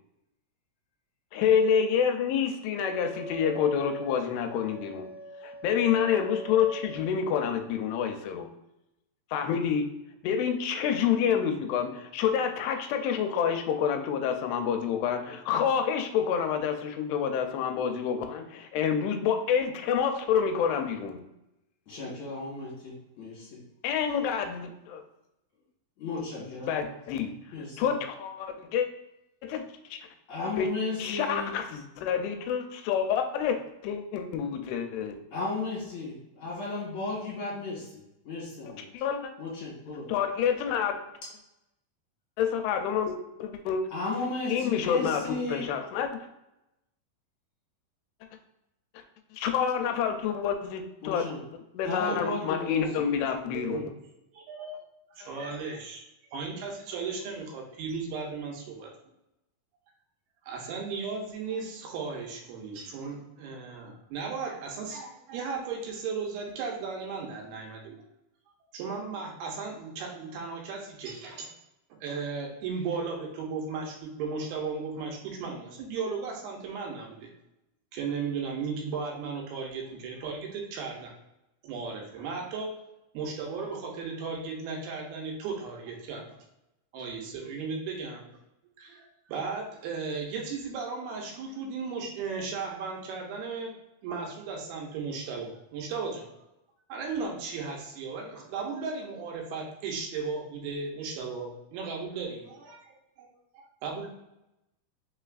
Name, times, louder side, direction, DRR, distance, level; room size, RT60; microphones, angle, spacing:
voice 1, 1.3-5.1 5.4-8.5 9.3-9.9 10.2-21.2 23.8-25.0 26.5-27.4 27.8-28.9 29.4-29.6 29.9-30.1 30.6-30.7 31.0-33.5 33.8-35.2 38.9-39.3 40.1-41.0 42.4-43.9 44.5-46.3 49.3-51.3 51.5-53.8 55.2-55.3, left 7 dB, 85° left, 6 dB, 2.6 m, -28 dB
Wind instrument woodwind instrument, 2.8-7.3, equal, 60° right, 1.2 m, -42 dB
voice 2, 21.9-23.6 26.0-27.0 27.5-27.9 30.3-31.6 35.3-38.9 39.4-40.0 43.9-45.7 51.0-51.4 51.8-53.0, left 3 dB, 50° left, -7 dB, 2.5 m, -35 dB
voice 3, 53.5-53.9 54.3-54.7 55.1-56.0 56.3-58.9 60.5-68.0 68.7-71.5 72.0-77.3 77.9-81.1 81.6-82.7 83.1-86.4 86.9-88.3 88.8-93.7 94.0-96.3 96.9-104.1, right 5 dB, 85° right, 0 dB, 2.6 m, -36 dB
5.8 x 3.2 x 2.3 m, 0.90 s
omnidirectional pair, 4.6 m